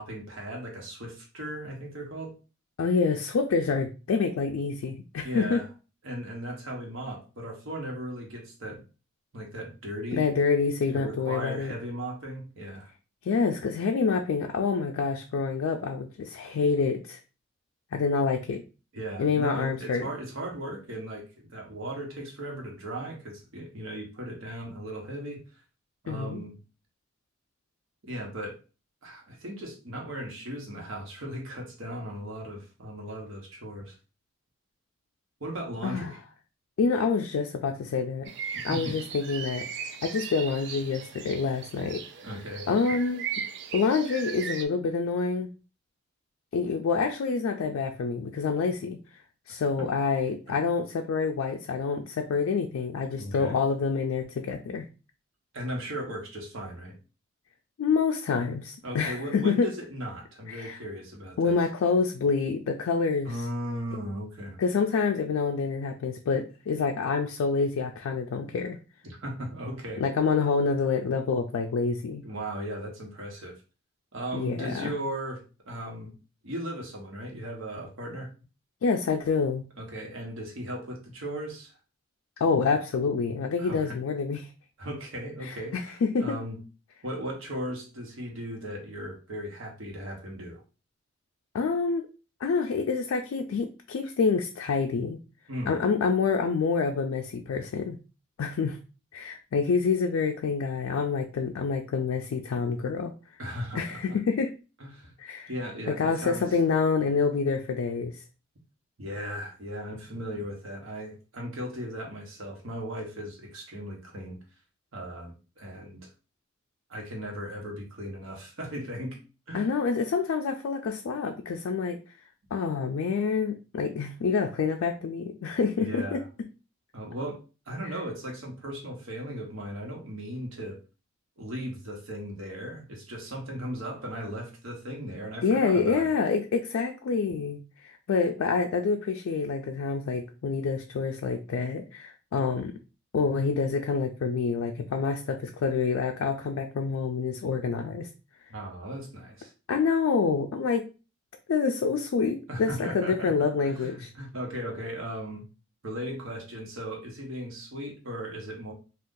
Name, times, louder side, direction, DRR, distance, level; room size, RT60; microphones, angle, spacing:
voice 1, 0.0-2.3 5.2-5.7 6.0-8.8 9.3-10.2 10.9-12.9 18.9-25.4 26.0-26.6 28.0-28.6 29.0-33.9 35.4-36.2 38.5-39.0 42.2-42.6 53.1-53.6 55.5-56.9 58.8-61.5 63.2-64.6 69.0-70.0 72.2-73.6 74.1-76.1 76.4-78.3 79.8-81.7 83.6-84.0 84.8-86.6 87.0-90.6 95.5-95.8 103.4-104.2 104.8-105.1 105.5-106.5 107.0-107.1 109.0-114.4 114.9-116.1 116.9-119.2 119.5-119.7 125.8-126.3 126.9-127.4 127.7-130.8 131.4-136.2 148.5-149.5 152.5-155.4 155.8-158.7, equal, 75° right, 0 dB, 1.0 m, -37 dB
voice 2, 2.8-5.6 10.1-11.7 13.2-17.2 17.9-18.6 19.2-20.1 26.1-26.4 35.8-36.1 36.8-38.3 38.6-42.0 42.7-43.2 43.7-45.5 46.5-49.0 49.5-54.9 57.8-59.7 60.5-60.8 61.4-63.4 64.6-68.8 70.0-72.2 74.3-74.9 78.8-79.6 82.4-84.4 85.4-86.3 91.5-92.1 92.4-95.2 95.7-98.0 98.4-98.8 99.1-103.1 103.7-104.5 105.2-105.5 105.9-108.2 119.5-122.0 122.5-126.2 135.4-142.7 143.1-148.1 149.7-150.9 151.5-154.1, left 5 dB, 80° left, 3 dB, 0.3 m, -27 dB
sound 1, 38.2-44.6, right 7 dB, 55° right, 0.3 m, -37 dB
2.6 x 2.3 x 3.6 m, 0.33 s
head